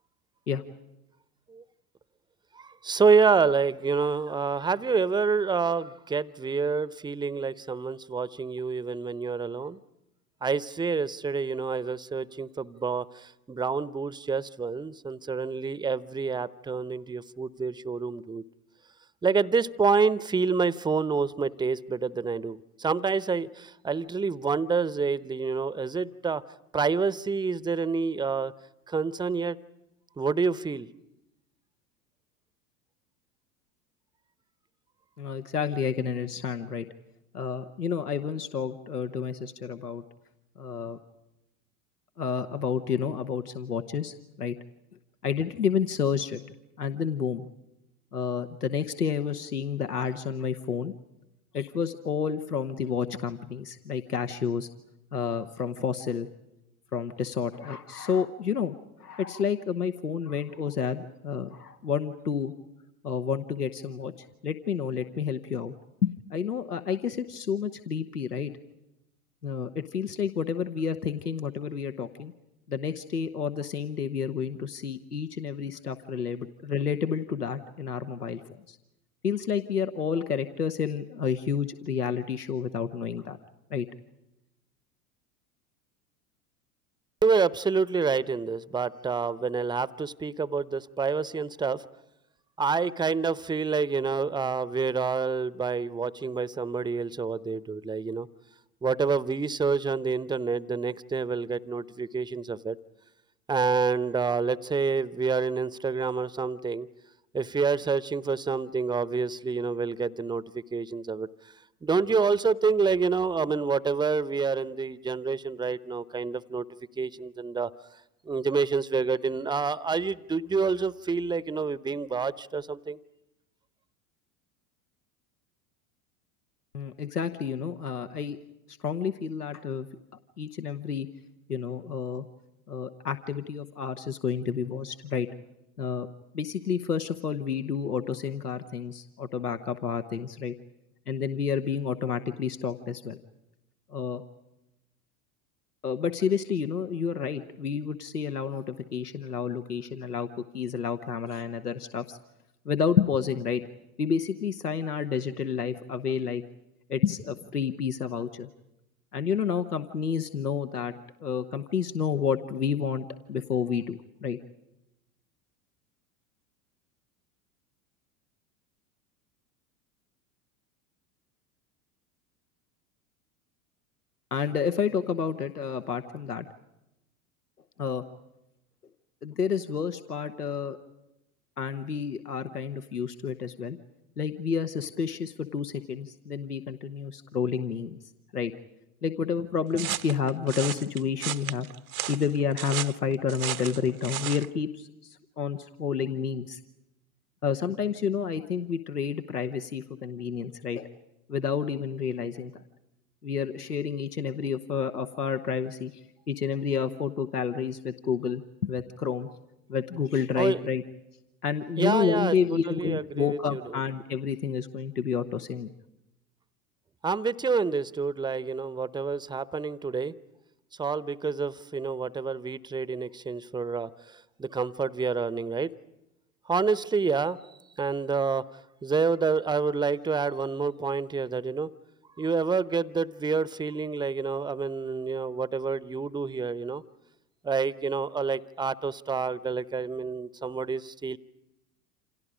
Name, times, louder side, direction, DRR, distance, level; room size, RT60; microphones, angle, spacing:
voice 1, 2.6-9.8 10.4-18.4 19.2-26.4 26.7-28.5 28.9-29.6 30.2-30.9 87.2-91.8 92.6-98.3 98.8-102.8 103.5-106.9 107.3-110.4 110.7-111.3 111.8-116.7 117.0-117.7 118.3-123.0 210.4-210.6 211.8-212.3 212.7-213.6 217.0-220.1 220.8-223.9 224.4-225.7 226.5-227.4 227.8-228.4 228.8-231.7 232.2-236.8 237.4-241.2, right 5 dB, 10° right, 18 dB, 0.8 m, -28 dB
voice 2, 35.2-36.9 37.3-40.0 40.6-41.0 42.2-44.5 45.2-46.4 46.8-47.4 48.1-50.9 51.5-54.7 55.1-56.3 56.9-58.7 59.0-62.5 63.0-64.1 64.4-65.7 66.0-68.5 69.4-72.3 72.7-78.4 78.7-78.8 79.2-83.4 83.7-83.9 126.7-128.4 128.7-129.9 130.4-131.1 131.5-132.3 132.7-135.3 135.8-136.1 136.3-140.5 141.1-143.2 143.9-144.2 145.8-150.3 150.5-152.2 152.6-153.6 154.0-156.4 156.9-158.5 159.1-160.9 161.2-164.4 174.3-176.4 177.8-178.0 179.2-180.8 181.6-183.8 184.2-188.0 188.3-188.5 189.0-191.7 192.1-196.6 197.4-200.9 201.3-202.5 203.2-205.9 206.3-209.3 209.7-210.8 211.4-215.7, left 7 dB, 85° left, 8 dB, 1.2 m, -30 dB
sound 1, 189.8-194.5, right 13 dB, 70° right, 1.0 m, -34 dB
29.0 x 27.5 x 5.0 m, 0.91 s
figure-of-eight pair, 85°, 45 cm